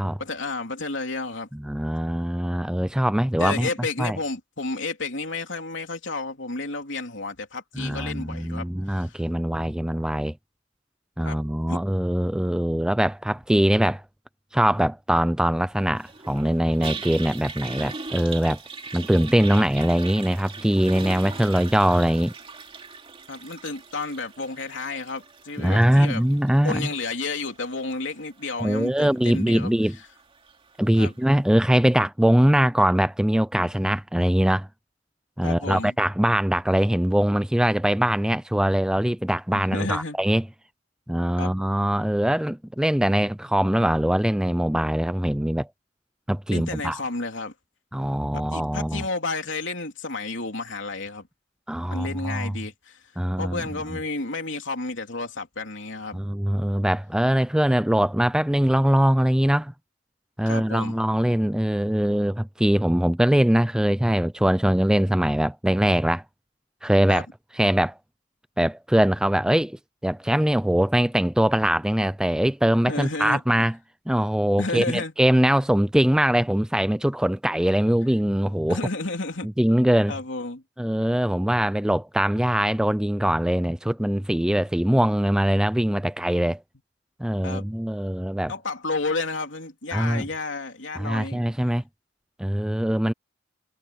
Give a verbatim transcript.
บัตเตอร์อ่าบัตเตอร์รอยัลครับอ่าเออชอบไหมหรือแต่ว่าไม่เอเปกไม่ค่อยนี่ผมผมเอเปกนี่ไม่ค่อยไม่ค่อยชอบครับผมเล่นแล้วเวียนหัวแต่พับจีอ่ก็เล่นบ่อยอยู่ครับาเกมมันไวเกมมันไวอ๋อครับเออเออแล้วแบบพับจีนี่แบบชอบแบบตอนตอนลักษณะของในในในเกมแบบแบบไหนแบบเออแบบมันตื่นเต้นตรงไหนอะไรอย่างนี้ในพับจีในแนวแบทเทิลรอยัลอะไรอย่างนี้ครับมันตื่นตอนแบบวงท้ายๆครับที่แบอ่าบที่แบบอ่าคนยังเหลือเยอะอยู่แต่วงเล็กนิดเดียวเออเนี่ยมันตื่นบีบเต้นดีครับบีบบีบ บีครับบใช่ไหมเออใครไปดักวงหน้าก่อนแบบจะมีโอกาสชนะอะไรอย่างนี้เนาะเออครับผมเราไปดักบ้านดักอะไรเห็นวงมันคิดว่าจะไปบ้านเนี้ยชัวร์เลยเรารีบไปดักบ้านนั้นก่อนอะไรอย่างนี้อ๋อครับเออแล้วเล่นแต่ในคอมหรือเปล่าหรือว่าเล่นในโมบายเลยครับผมเห็นมีแบบพับจีเล่นแต่ในโมบายคอมเลยครับอ๋อพับจีพับจีโมบายเคยเล่นสมัยอยู่มหาลัยครับอ๋มันเล่นง่าอยดีเเพราะเพื่อนก็ออ ไม่มีไม่มีคอมมีแต่โทรศัพท์กันอย่างเงี้ยคเออรับเออแบบเออในเพื่อนเนี่ยโหลดมาแป๊บหนึ่งลองลองอะไรอย่างนี้เนาะเออครับผมลองลองเล่นเออเออพับจีผมผมก็เล่นนะเคยใช่แบบชวนชวนกันเล่นสมัยแบบแรกๆละเคยแบบครับแค่แบบแบบเพื่อนเขาแบบเอ้ยแบบแชมป์เนี่ยโอ้โหแม่งแต่งตัวประหลาดยังไงแต่เอ้ยเติมแบทเทิลพาสมาโอ้โหเกมเนี่ยเกมแนวสมจริงมากเลยผมใส่เป็นชุดขนไก่อะไรไม่รู้วิ่งโอ้โหจริงเหลือเกิน ครับผมเออผมว่าไปหลบตามหญ้าให้โดนยิงก่อนเลยเนี่ยชุดมันสีแบบสีม่วงเลยมาเลยนะวิ่งมาแต่ไกลเลยเออครับเออแล้วแบบต้องปรับโลเลยนะครับหอ่ญ้าหญ้าาหญ้าอ่าน้อยใช่ไหมใช่ไหมเออเออมัน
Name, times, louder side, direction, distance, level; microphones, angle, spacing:
voice 1, 0.2-1.5 3.4-9.2 11.2-11.4 11.7-11.8 23.3-26.2 26.6-29.7 31.0-31.1 35.4-35.9 39.5-40.2 41.4-41.5 46.5-47.5 48.3-51.3 51.9-53.0 53.4-56.2 60.4-61.0 67.1-67.2 72.9-73.4 74.6-75.1 78.7-79.5 80.1-80.6 87.4-87.6 88.5-91.4, left 3 dB, 65° left, 3.4 m, -31 dB
voice 2, 1.6-3.7 4.0-4.2 7.8-10.3 11.2-14.0 14.5-18.6 18.9-22.3 25.6-26.9 28.6-30.0 30.8-34.7 35.4-40.4 41.1-45.7 46.3-47.0 47.9-49.0 51.7-52.5 53.2-53.6 56.1-59.7 60.4-66.2 66.8-67.3 67.5-67.9 68.6-73.8 74.1-78.8 79.4-80.1 80.8-86.6 87.2-88.5 89.9-90.2 91.0-91.8 92.4-93.1, equal, 5° right, 0.4 m, -22 dB
Toilet flush, 16.0-31.2, right 4 dB, 30° right, 2.8 m, -41 dB
head